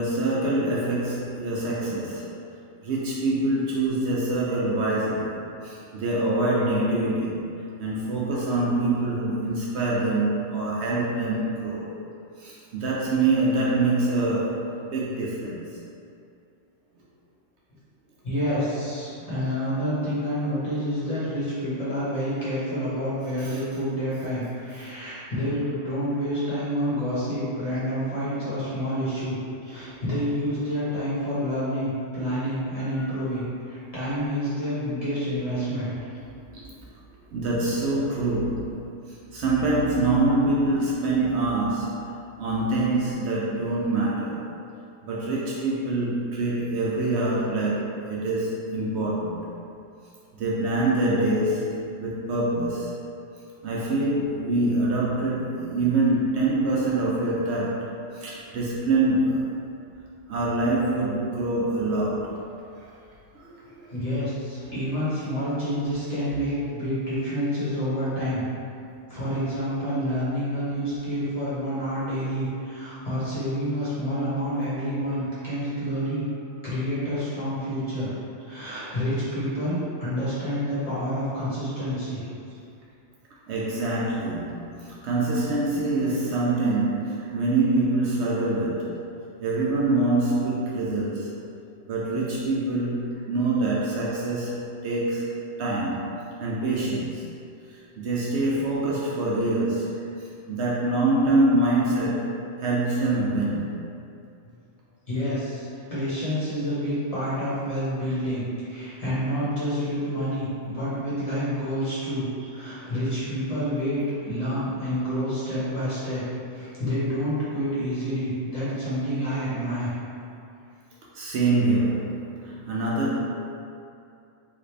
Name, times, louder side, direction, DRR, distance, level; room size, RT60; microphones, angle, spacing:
voice 1, 0.0-2.3 2.8-5.3 5.6-11.9 12.4-15.8 19.4-19.6 21.5-21.6 23.4-23.6 25.5-25.6 29.6-29.7 30.8-31.0 32.8-33.3 36.5-36.8 37.3-44.5 45.0-49.4 50.4-52.9 53.6-57.9 58.1-59.6 60.3-62.4 62.8-62.9 63.3-64.0 64.7-64.9 79.2-79.3 83.5-89.0 89.4-91.3 91.9-95.3 95.6-96.1 96.4-97.3 97.7-100.0 100.5-103.7 108.1-108.2 112.4-112.5 121.1-123.2, right 2 dB, 70° right, -5 dB, 0.8 m, -25 dB
voice 2, 18.2-29.4 29.6-35.9 63.9-68.4 69.1-76.2 76.6-78.1 78.4-82.2 105.1-116.2 116.5-119.9, equal, 30° left, -12 dB, 1.1 m, -28 dB
3.2 x 2.5 x 3.1 m, 2.5 s
omnidirectional pair, 1.3 m